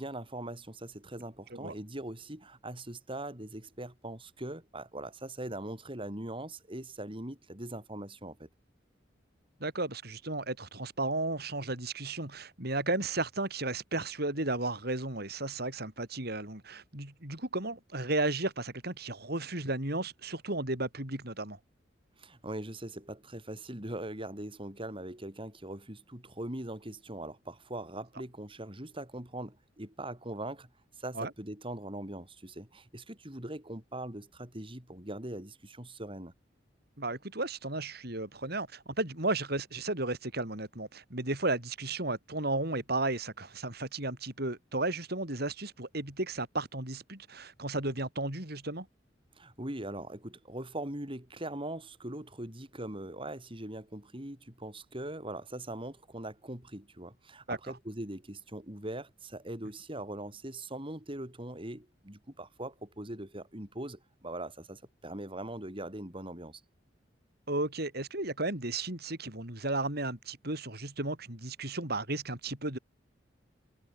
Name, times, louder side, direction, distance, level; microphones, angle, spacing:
voice 1, 0.0-8.5 22.2-30.7 31.0-36.3 49.4-66.6, right 1 dB, 30° right, 4.8 m, -41 dB
voice 2, 9.6-21.6 31.1-31.3 37.0-48.9 57.5-57.6 67.5-72.8, right 2 dB, 55° right, 7.4 m, -34 dB
head